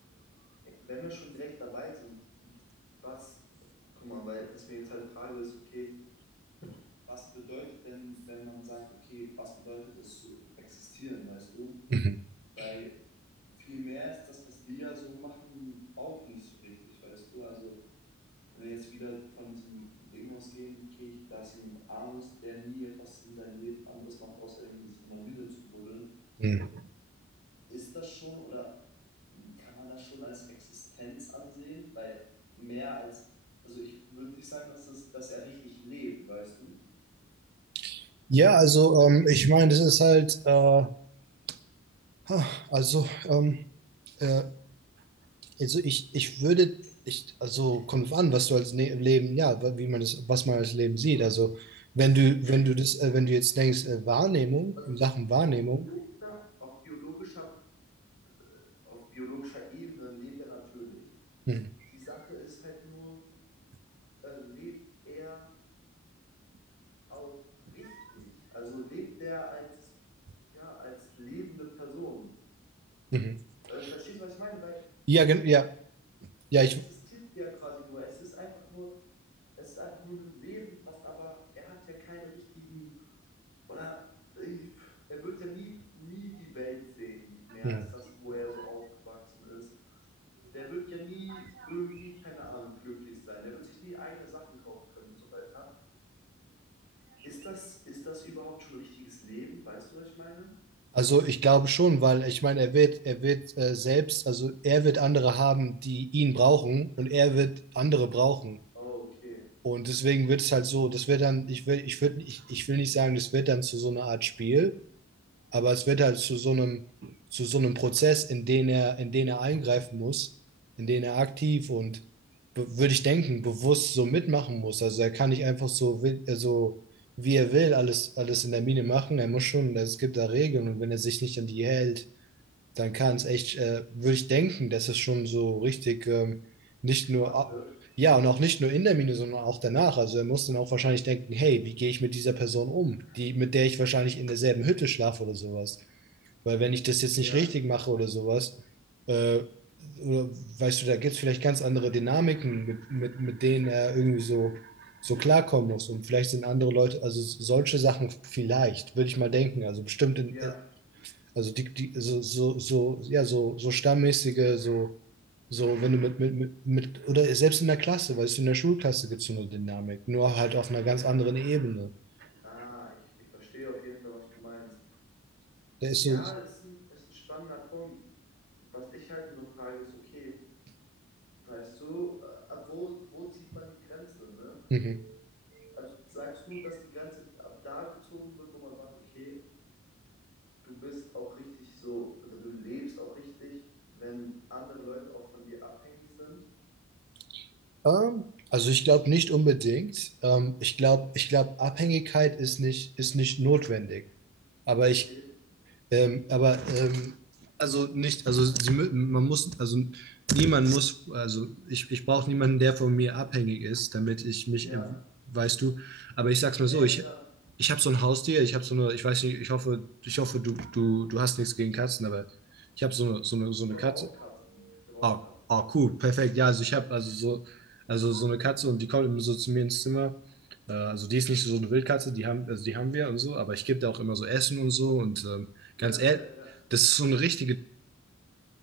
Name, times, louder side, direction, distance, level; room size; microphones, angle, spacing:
voice 1, 0.6-2.5 3.0-5.9 7.1-11.7 12.6-12.9 13.6-16.8 17.0-17.7 18.5-26.0 27.7-28.7 29.3-32.2 32.6-33.1 33.6-36.7 47.6-47.7 52.4-52.6 54.8-54.9 55.4-57.5 58.4-61.0 61.9-63.2 64.2-64.7 65.0-65.5 67.1-67.3 67.7-69.7 70.5-72.3 73.7-74.8 76.5-76.6 77.1-78.9 79.6-82.9 83.7-84.0 84.4-89.7 90.5-95.7 97.2-100.5 108.8-109.4 137.2-137.6 143.1-143.2 147.2-147.4 160.3-160.5 172.4-174.7 176.0-178.0 178.7-180.3 181.4-184.6 185.7-188.9 189.1-189.3 190.6-193.6 193.9-196.4 204.8-204.9 214.6-214.9 216.7-217.2 223.6-225.3 235.8-236.5, equal, 60° left, 6.9 m, -44 dB
voice 2, 26.4-26.9 37.8-40.9 41.5-41.6 42.3-43.6 44.2-44.5 45.6-46.7 47.1-55.9 61.5-61.7 73.1-73.4 75.1-75.7 76.5-76.8 87.6-87.8 100.9-108.6 109.6-114.8 115.5-120.3 120.8-122.0 122.6-126.7 127.2-132.0 132.8-136.4 136.8-137.5 138.0-145.8 146.5-148.5 149.1-149.5 149.8-154.7 155.0-160.5 161.4-164.9 165.5-171.9 175.8-176.3 184.7-185.2 185.6-185.7 197.3-197.5 197.8-204.0 204.7-205.0 205.9-207.2 207.6-214.8 215.3-217.0 217.6-222.3 222.8-224.1 225.0-225.2 225.5-227.6 227.9-230.1 230.7-235.5 235.8-236.2 236.7-237.6, right 5 dB, 50° right, 0.4 m, -26 dB
15.0 x 7.0 x 7.6 m
head